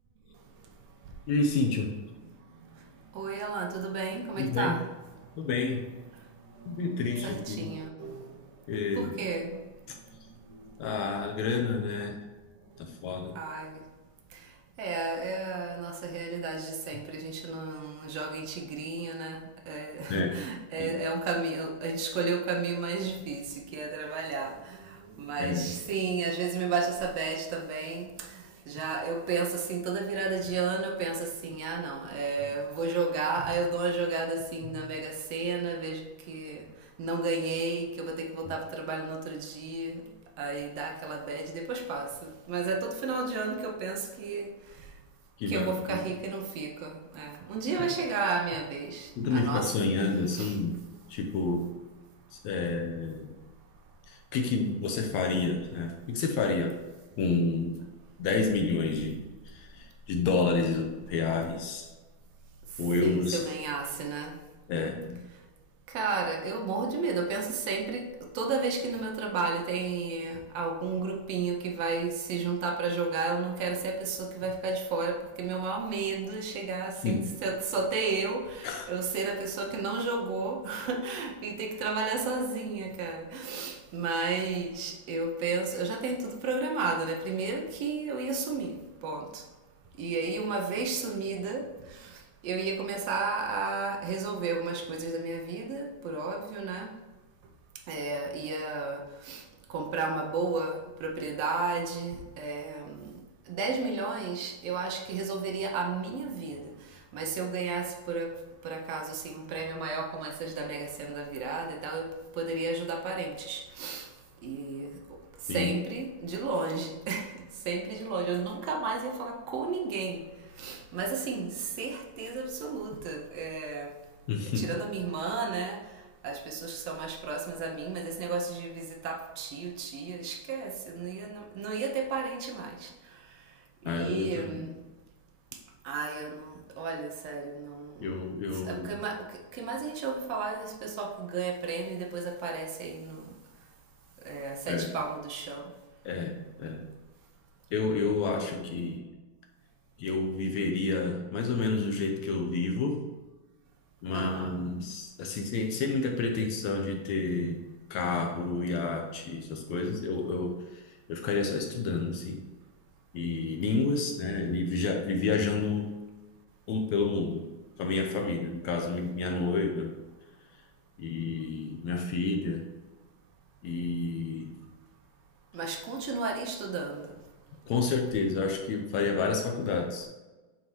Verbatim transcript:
E aí, Cíntia? Oi, Alan, tudo bem? Como é que Tudo bem? tá? Tudo bem. Bem triste aqui. Certinho. Por Porque quê? a grana, né? Tá foda. Ai, é, é a nossa realidade de sempre. A gente não joga em tigrinho, né? É, É. é, é um caminho, a gente escolheu o caminho mais difícil, que é trabalhar. Mas É. sim, às vezes me bate essa bad também. Já eu penso assim, toda virada de ano eu penso assim, ah não, é, vou jogar, aí eu dou uma jogada assim na Mega Sena, vejo que não ganhei, que eu vou ter que voltar pro trabalho no outro dia, aí dá aquela bad e depois passa. Mas é todo final de ano que eu penso que, Que que eu vou vai. ficar rica e não fico. É. Um dia vai chegar a minha vez, Eu a também ficar nossa. sonhando, assim, tipo, é, o que que você faria, né? O que que você faria com dez milhões de, de dólares, reais ou Sim, se eu euros? ganhasse, né? É, Cara, eu morro de medo. Eu penso sempre, toda vez que no meu trabalho tem algum grupinho que vai se juntar pra jogar, eu não quero ser a pessoa que vai ficar de fora, porque meu maior medo é chegar assim, hum, se- só ter eu, eu ser a pessoa que não jogou e ter que trabalhar sozinha, cara. Mas eu penso, eu já tenho tudo programado, né? Primeiro que eu ia sumir, ponto. E aí, uma vez sumida, eu ia começar a resolver algumas coisas da minha vida, por óbvio, né? É, ia comprar uma boa propriedade. É, dez milhões eu acho que resolveria a minha vida. Mas se eu ganhasse por, por acaso assim, um prêmio maior como essas da Mega Sena da virada e tal, eu poderia ajudar parentes. E sim. sempre de longe. Sempre de longe. Eu nunca mais ia falar com ninguém. Mas assim, certeza absoluta. É, tirando a minha irmã, né? As pessoas que são mais próximas a mim, mas esse negócio de visitar tio, tia, esquece, não ia, não, não ia ter parente mais. Ah, eu E. também. Ai, eu não. Olha, sério, não. Eu, O que eu, ma- o que mais a gente ouve falar é desse pessoal que ganha prêmio e depois aparece aí no é, sete é, palmos do chão. é, é. Eu, eu acho que eu viveria mais ou menos do jeito que eu vivo, Aham. mas assim, sem, sem muita pretensão de ter carro, iate, essas coisas, eu, eu, eu ficaria só estudando, assim. E línguas, né? E via- e viajando um pelo mundo, com a minha família, no caso, mi- minha noiva e minha filha. E Mas continuaria estudando. com certeza, eu acho que faria várias faculdades.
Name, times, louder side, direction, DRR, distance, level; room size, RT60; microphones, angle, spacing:
voice 1, 1.3-2.0 4.4-4.8 5.4-5.9 6.7-7.7 8.7-9.2 10.8-12.2 12.8-13.4 20.1-20.4 20.8-20.9 25.4-25.7 45.4-46.1 47.8-47.9 49.2-50.8 51.1-51.7 52.4-53.3 54.1-56.8 57.2-57.8 58.2-61.9 62.8-63.4 64.7-65.2 77.0-77.2 78.6-78.9 115.5-115.7 124.3-124.8 133.8-134.7 138.0-138.9 144.7-144.9 146.1-146.8 147.7-149.1 150.0-153.1 154.0-157.6 157.9-162.4 163.1-165.9 166.7-167.5 167.8-170.0 171.0-172.7 173.6-174.6 177.7-180.1, left 4 dB, 75° left, 3 dB, 1.8 m, -30 dB
voice 2, 3.1-4.9 6.6-8.4 8.9-9.6 10.5-10.7 13.3-13.8 14.3-14.4 14.8-36.7 37.0-40.0 40.4-44.5 45.5-49.8 50.3-50.6 63.0-64.4 65.9-89.4 90.0-96.9 97.9-99.4 99.7-103.2 103.5-106.7 107.1-108.3 108.6-114.1 114.4-115.0 115.5-120.2 120.6-123.9 124.5-125.8 126.2-132.9 133.8-134.8 135.8-138.1 138.5-143.3 144.2-145.7 154.1-154.6 175.5-177.1, right 4 dB, 75° right, 2 dB, 1.5 m, -33 dB
9.2 x 4.0 x 3.0 m, 1.2 s
omnidirectional pair, 3.7 m